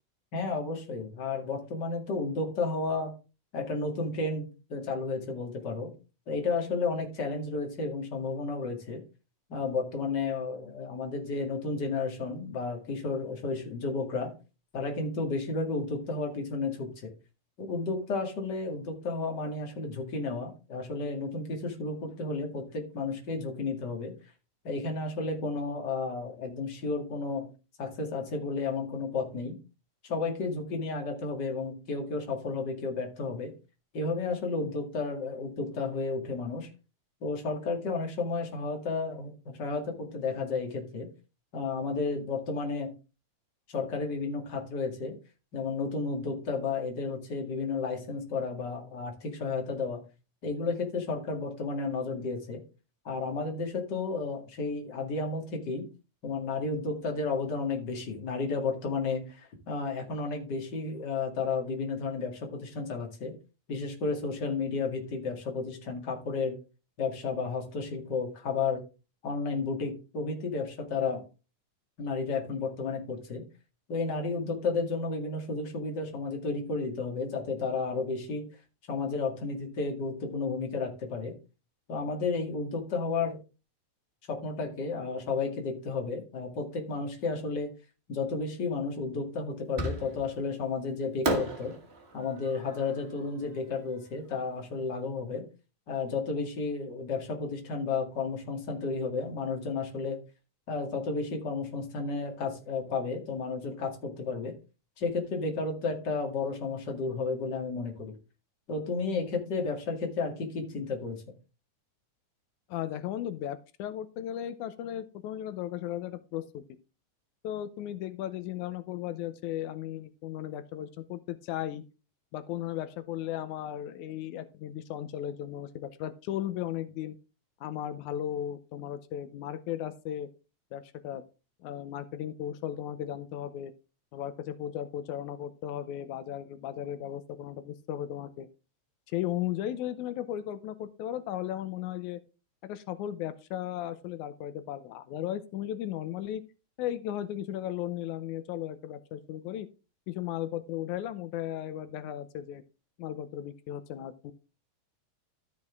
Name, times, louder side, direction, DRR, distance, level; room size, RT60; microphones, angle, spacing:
voice 1, 0.3-3.1 3.5-5.9 6.3-9.0 9.5-14.3 14.7-17.1 17.6-24.1 24.6-27.5 27.8-29.6 30.0-33.5 33.9-36.7 37.2-41.1 41.5-42.9 43.7-45.1 45.5-50.0 50.4-52.6 53.0-55.8 56.2-63.3 63.7-66.6 67.0-68.8 69.2-71.2 72.0-73.4 73.9-78.4 78.9-81.3 81.9-83.4 84.3-87.7 88.1-91.7 92.1-95.4 95.9-100.2 100.7-104.5 105.0-108.1 108.7-111.2, left 4 dB, 40° left, 2 dB, 2.5 m, -32 dB
Fireworks, 89.8-90.4 91.2-94.4, right 2 dB, 25° right, 1.5 m, -35 dB
voice 2, 112.7-116.6 117.4-121.8 122.3-127.2 127.6-130.3 130.7-131.2 131.6-133.7 134.1-138.5 139.1-142.2 142.6-146.4 146.8-149.7 150.1-152.6 153.0-154.3, left 11 dB, 85° left, 11 dB, 2.2 m, -36 dB
13.0 x 6.3 x 3.6 m, 0.31 s
omnidirectional pair, 3.4 m